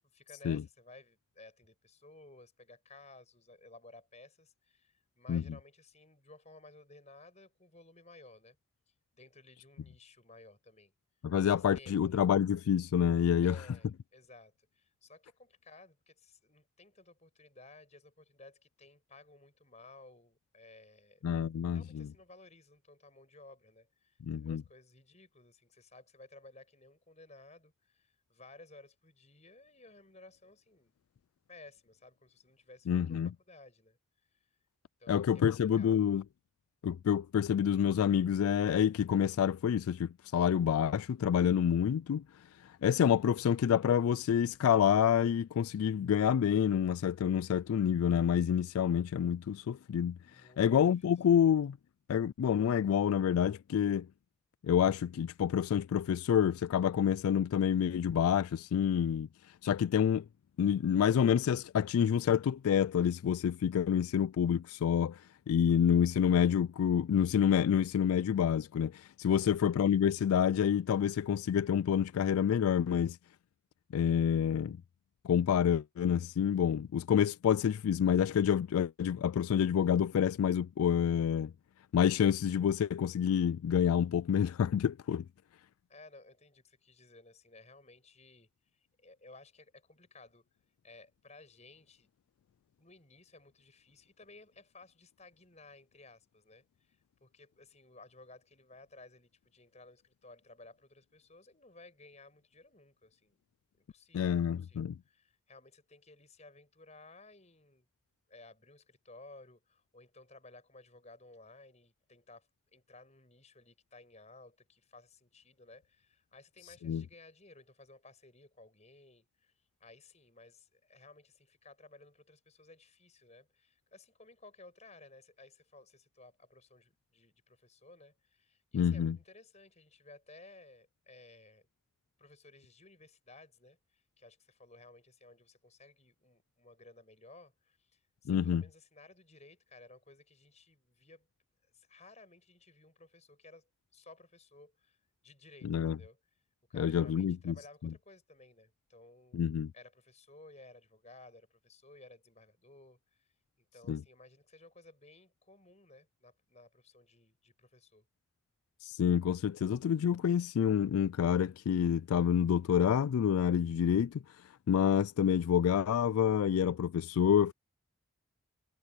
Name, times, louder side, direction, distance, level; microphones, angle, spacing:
voice 1, 0.1-8.6 9.1-10.9 11.4-12.2 13.4-21.2 21.6-30.9 31.5-33.2 33.5-34.0 35.0-35.4 35.8-36.0 50.2-50.7 69.3-69.6 85.9-90.5 90.8-92.1 92.8-103.4 103.9-107.9 108.3-119.5 119.8-131.6 132.2-141.3 141.7-145.0 145.2-146.2 146.7-153.3 153.7-158.0, left 2 dB, 30° left, 6.7 m, -57 dB
voice 2, 11.2-13.6 21.2-22.1 24.2-24.6 32.9-33.3 35.1-36.2 36.8-42.2 42.8-50.2 50.6-51.8 52.1-54.1 54.6-59.3 59.6-60.3 60.6-65.2 65.5-73.2 73.9-74.8 75.2-81.5 81.9-85.2 104.1-105.0 116.8-117.0 128.7-129.2 138.3-138.6 145.6-146.0 146.7-147.6 147.8-147.9 149.3-149.7 153.9-154.0 158.8-164.2 164.7-167.5, left 8 dB, 90° left, 0.3 m, -28 dB
head